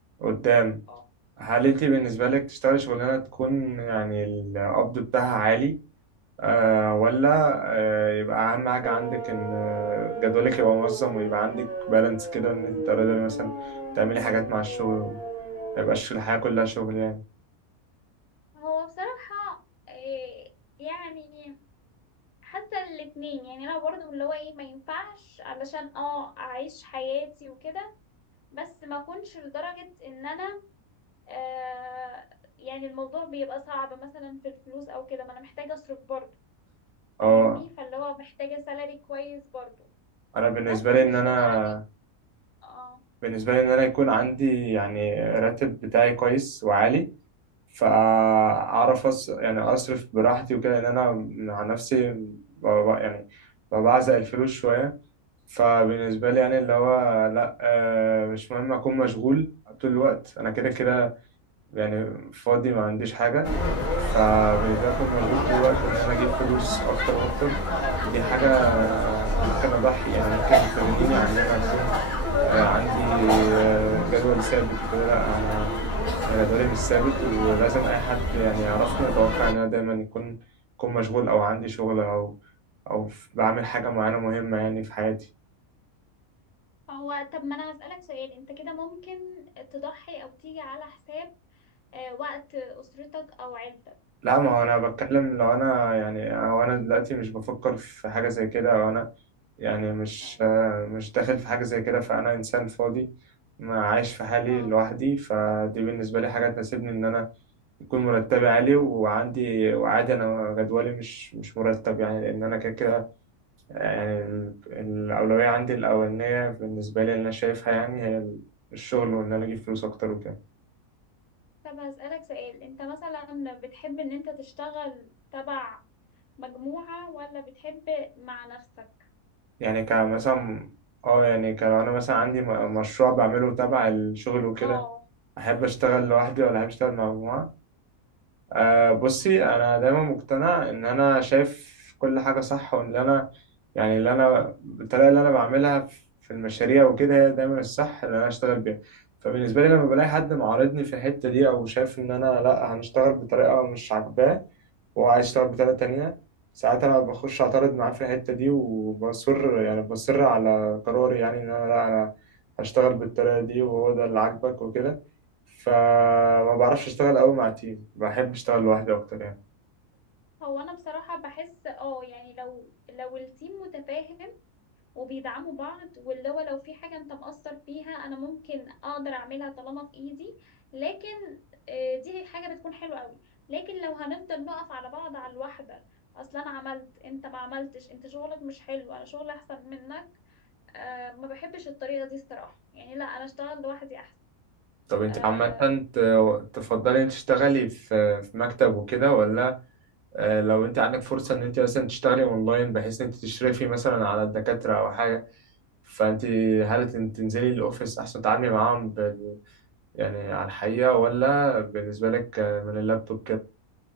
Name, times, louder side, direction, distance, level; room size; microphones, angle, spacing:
voice 1, 0.2-0.8 1.4-5.8 6.4-13.5 14.0-15.2 15.7-17.2 37.2-37.6 40.3-41.8 43.2-47.1 47.8-53.2 53.7-54.9 55.5-61.1 61.7-63.5 64.0-67.6 68.0-71.9 72.4-75.7 76.2-80.3 80.8-82.3 82.9-85.2 94.2-99.1 99.6-103.1 103.6-107.3 107.9-113.1 113.7-118.4 118.7-120.4 129.6-130.7 131.0-134.8 135.4-137.5 138.5-141.7 142.0-143.3 143.7-145.9 146.3-149.0 149.2-154.4 155.0-156.1 156.6-162.1 162.6-165.0 165.7-169.3 194.9-199.6 200.1-205.2 205.9-209.4 209.9-213.4, right 6 dB, 75° right, 1.0 m, -23 dB
sound 1, 8.8-16.0, right 4 dB, 40° right, 0.8 m, -33 dB
voice 2, 18.5-19.6 19.9-20.5 20.8-21.6 22.4-27.9 28.5-30.6 31.3-32.2 32.6-36.3 37.2-39.7 40.7-41.6 42.6-43.0 43.7-43.8 86.9-91.3 91.9-93.9 100.2-100.4 104.5-104.7 121.6-125.8 126.4-128.9 134.6-135.0 170.4-174.3 175.0-181.4 181.7-183.2 183.5-185.8 186.1-190.0 190.7-194.1 195.1-195.7, left 5 dB, 70° left, 0.9 m, -36 dB
sound 2, 63.4-79.5, left 1 dB, 30° left, 0.6 m, -26 dB
2.5 x 2.4 x 2.2 m
omnidirectional pair, 1.5 m